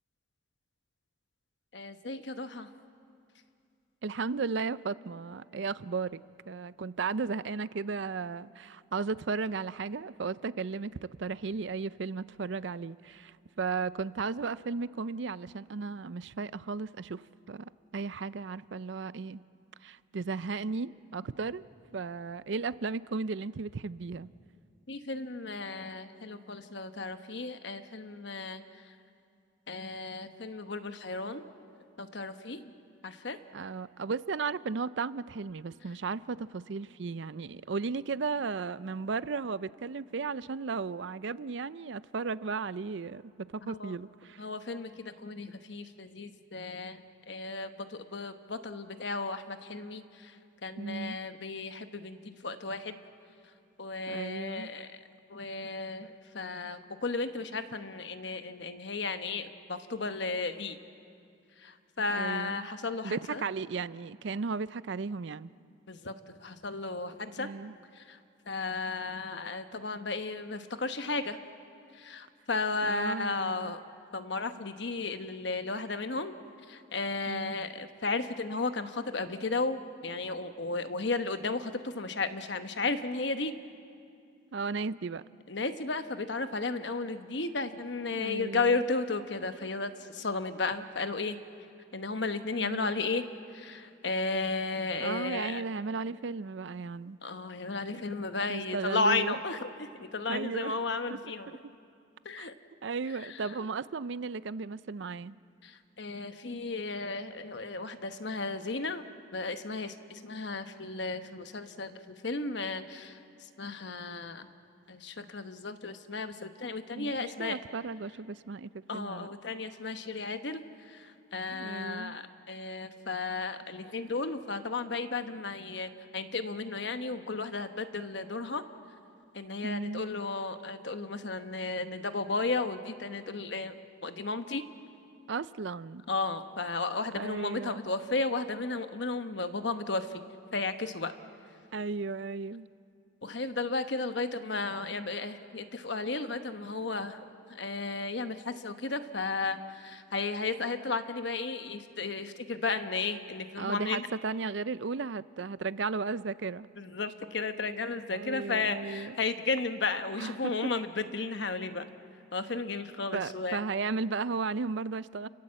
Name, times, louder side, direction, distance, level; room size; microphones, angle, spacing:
voice 1, 1.7-2.7 24.9-28.9 29.7-31.4 32.0-32.7 33.0-33.4 43.6-44.0 44.4-53.0 53.8-55.0 55.3-60.8 61.6-63.4 65.9-67.5 67.9-68.2 68.5-71.4 71.9-73.8 74.1-76.3 76.7-83.5 85.5-91.4 91.9-93.2 93.5-95.6 97.2-101.6 102.2-102.5 103.1-103.7 105.6-114.5 114.9-117.6 118.9-128.6 129.3-133.8 134.0-134.6 136.1-140.2 140.5-141.1 143.2-147.2 147.5-154.1 156.8-161.9 162.3-163.6, left 3 dB, 65° left, 1.1 m, -34 dB
voice 2, 4.0-6.2 6.5-17.2 17.5-19.4 19.8-21.6 21.9-24.3 33.5-44.4 50.8-51.2 54.1-54.7 62.1-62.7 63.0-65.5 67.4-67.7 72.8-73.7 77.3-77.5 84.5-85.2 88.1-88.8 92.6-92.9 95.0-97.2 98.5-99.3 100.3-100.7 101.5-101.6 102.4-102.5 102.8-105.3 116.9-119.3 121.5-122.2 129.6-130.0 135.3-136.0 137.2-137.8 141.7-142.7 153.6-156.7 158.1-159.2 160.2-160.5 163.1-165.3, right 4 dB, 70° right, 0.5 m, -35 dB
29.5 x 17.0 x 7.6 m
head